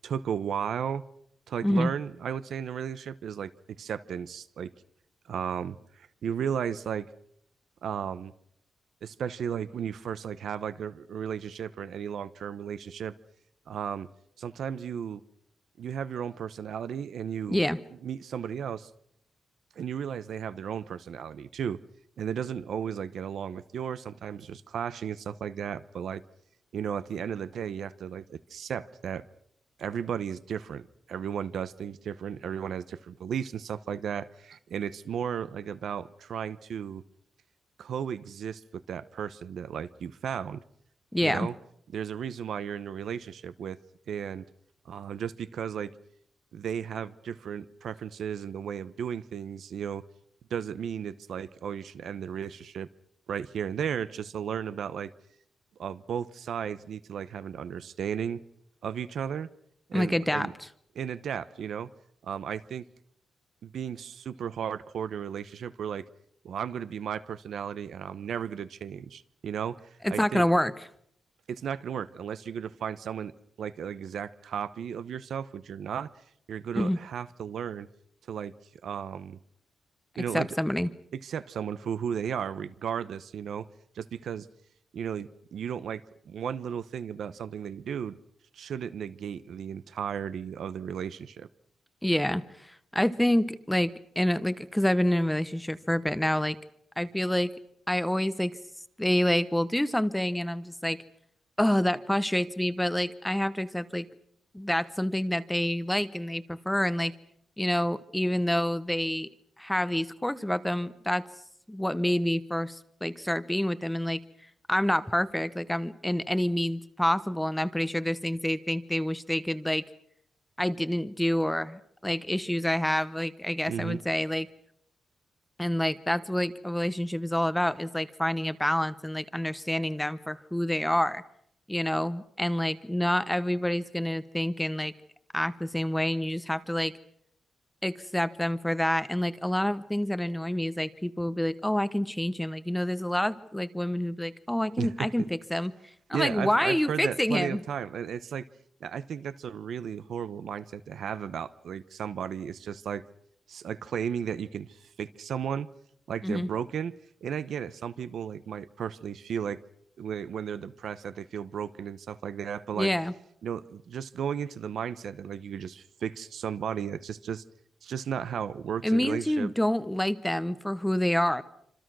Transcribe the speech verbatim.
took a while to, like, Mhm. learn, I would say, in a relationship is, like, acceptance. Like, um, you realize, like, um, especially, like, when you first, like, have, like, a a relationship or any long-term relationship, um, sometimes you you have your own personality and you Yeah. meet somebody else and you realize they have their own personality too, and it doesn't always, like, get along with yours. Sometimes there's clashing and stuff like that, but, like, you know, at the end of the day, you have to, like, accept that everybody is different. Everyone does things different. Everyone has different beliefs and stuff like that, and it's more, like, about trying to coexist with that person that, like, you found, you Yeah. know? There's a reason why you're in a relationship with, and, uh, just because, like, they have different preferences in the way of doing things, you know, doesn't mean it's like, "Oh, you should end the relationship right here and there." It's just to learn about, like, uh, both sides need to, like, have an understanding of each other Like, and and adapt. and adapt, you know? Um, I think being super hardcore in a relationship where, like, "Well, I'm gonna be my personality and I'm never gonna change," you know? It's I not gonna think work. it's not gonna work unless you're gonna find someone like an exact copy of yourself, which you're not. You're gonna Mhm. have to learn to, like, um, you know, Accept like, somebody. accept someone for who they are regardless, you know? Just because, you know, you don't like one little thing about something they do shouldn't negate the entirety of the relationship. Yeah. I think, like, in a like, 'cause I've been in a relationship for a bit now, like, I feel like I always, like, s they, like, will do something and I'm just like, "Oh, that frustrates me," but, like, I have to accept, like, that's something that they like and they prefer, and, like, you know, even though they have these quirks about them, that's what made me first, like, start being with them, and, like, I'm not perfect, like, I'm in any means possible, and I'm pretty sure there's things they think they wish they could, like, I didn't do or, like, issues I have, like, I guess I would Mhm. say, like and, like, that's what, like, a relationship is all about is, like, finding a balance and, like, understanding them for who they are, you know? And, like, not everybody's gonna think and, like, act the same way, and you just have to, like, accept them for that, and, like, a lot of things that annoy me is, like, people will be like, "Oh, I can change him," like, you know, there's a lot of, like, women who'd be like, "Oh, I can I can fix him." I'm like, Yeah, I've "Why are I've you heard that fixing plenty of him?" time, and it's like, I think that's a really horrible mindset to have about, like, somebody. It's just like s uh, claiming that you can fix someone like they're Mhm. broken, and I get it. Some people, like, might personally feel like when when they're depressed that they feel broken and stuff like that, but, like, Yeah. you know, just going into the mindset that, like, you could just fix somebody, it's just just it's just not how it It works in a means you relationship. don't like them for who they are.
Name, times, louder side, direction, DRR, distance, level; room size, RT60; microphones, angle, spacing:
voice 1, 0.0-1.0 1.5-3.5 3.8-4.7 5.3-7.1 7.8-8.3 9.0-13.1 13.7-14.1 14.4-15.2 15.8-17.6 18.0-18.9 19.8-21.8 22.2-26.2 26.7-29.2 29.8-37.0 37.8-40.6 41.2-41.5 41.9-43.8 44.1-44.5 44.8-45.9 46.5-50.0 50.5-52.9 53.3-55.1 55.8-58.4 58.8-59.5 59.9-60.5 61.0-61.9 62.2-62.9 63.6-66.1 66.4-70.5 71.5-73.3 73.6-76.1 76.5-77.9 78.3-78.5 78.8-79.4 80.2-80.5 81.1-83.7 83.9-84.5 84.9-88.2 88.5-91.5 123.7-124.0 144.8-145.1 146.1-148.5 148.8-153.0 153.5-155.7 156.1-156.9 157.2-159.6 160.0-162.9 163.4-167.4 167.8-169.5, right 8 dB, 70° right, 14 dB, 0.9 m, -34 dB
voice 2, 17.5-17.8 41.1-41.5 59.9-60.7 70.0-70.7 76.7-77.0 80.3-80.9 92.0-96.6 97.0-97.5 97.9-98.5 99.0-101.0 101.6-104.1 104.5-107.1 107.6-109.3 109.6-111.2 111.7-114.2 114.7-119.8 120.6-124.5 125.6-131.2 131.7-134.9 135.3-136.9 137.8-145.7 146.1-147.6 156.2-156.5 162.7-163.1 168.8-171.4, left 1 dB, 5° left, 14 dB, 0.9 m, -27 dB
27.0 x 26.0 x 6.2 m, 0.72 s
wide cardioid pair, 145°, 0 cm